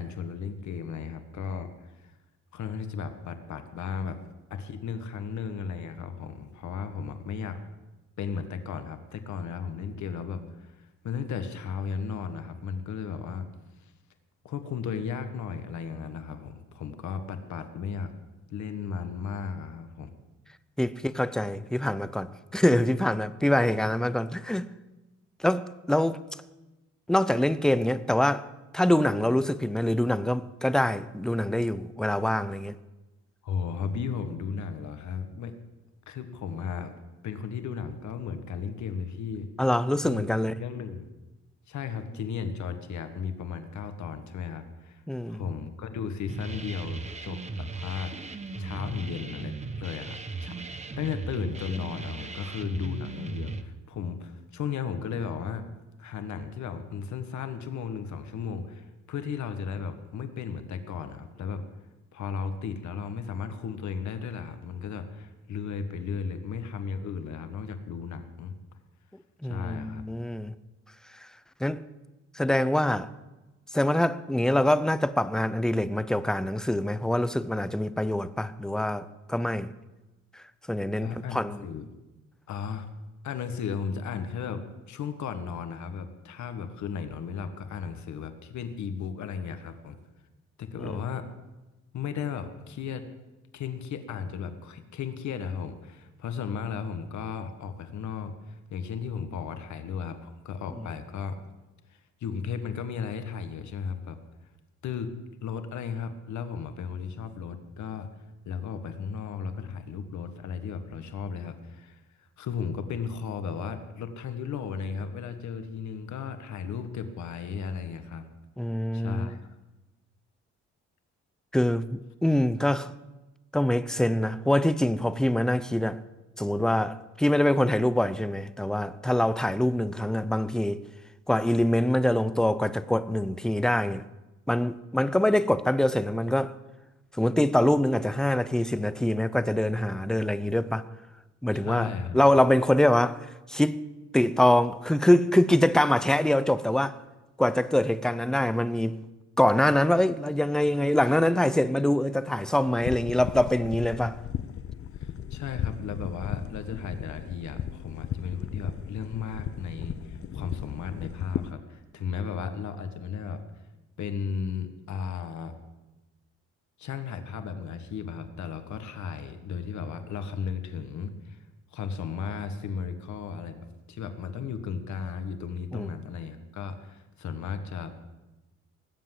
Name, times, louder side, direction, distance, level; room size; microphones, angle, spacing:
voice 1, 0.0-2.1 2.5-4.2 4.5-7.6 8.2-13.5 13.8-13.9 14.4-18.1 18.5-20.1 33.4-35.5 36.1-36.9 37.2-39.5 40.0-40.3 40.6-41.1 41.7-48.1 48.6-55.6 56.0-61.6 62.1-68.6 69.4-70.0 81.0-81.9 82.5-82.9 83.2-90.0 90.6-91.2 91.9-93.0 93.5-101.4 101.9-104.2 104.8-105.1 105.4-108.1 108.4-118.2 118.9-119.4 141.5-142.2 154.9-163.4 164.0-165.5 166.8-171.4 171.7-173.6 173.9-178.0, left 6 dB, 70° left, 1.5 m, -35 dB
voice 2, 20.8-24.7 25.4-26.2 27.1-28.5 28.7-32.8 39.6-40.5 45.1-45.4 69.4-70.5 71.6-71.8 72.3-73.1 73.7-79.7 80.7-81.6 90.8-91.0 118.6-119.3 121.5-122.9 123.5-126.0 126.4-130.8 131.3-134.0 134.5-136.5 137.1-140.8 141.4-143.2 143.5-143.8 144.1-147.0 147.4-149.0 149.4-154.2 175.7-175.9, left 1 dB, ahead, 0.6 m, -24 dB
sound 1, 46.3-53.6, right 3 dB, 20° right, 1.1 m, -37 dB
sound 2, 152.8-161.5, left 10 dB, 50° left, 0.6 m, -36 dB
19.0 x 7.8 x 7.6 m
cardioid pair, 90°, 30 cm